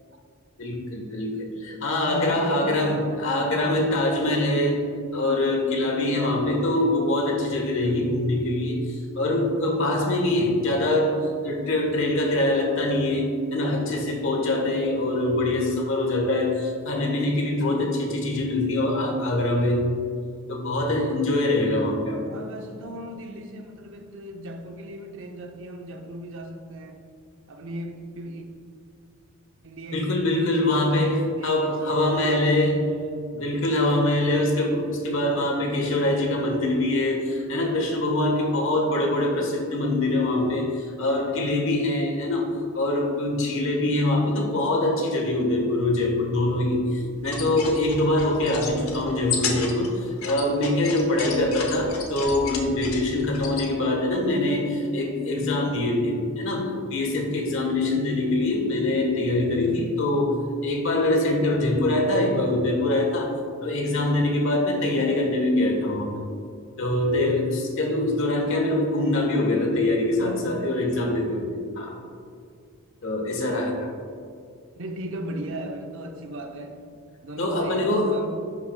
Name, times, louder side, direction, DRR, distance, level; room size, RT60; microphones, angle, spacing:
voice 1, 0.6-4.8 5.1-19.9 20.5-22.2 29.9-32.8 33.3-42.5 42.7-60.3 60.6-63.3 63.6-66.1 66.8-71.9 73.0-73.9 77.4-78.3, left 1 dB, 60° left, 2 dB, 1.3 m, -24 dB
voice 2, 2.0-3.1 3.5-3.9 22.2-27.0 27.5-28.5 29.6-32.8 59.6-59.8 70.2-70.6 74.8-76.8 77.2-78.3, right 1 dB, 60° right, 4 dB, 0.7 m, -37 dB
sound 1, 47.2-53.7, left 5 dB, 75° left, 1.0 m, -33 dB
11.0 x 5.9 x 2.2 m, 2.4 s
head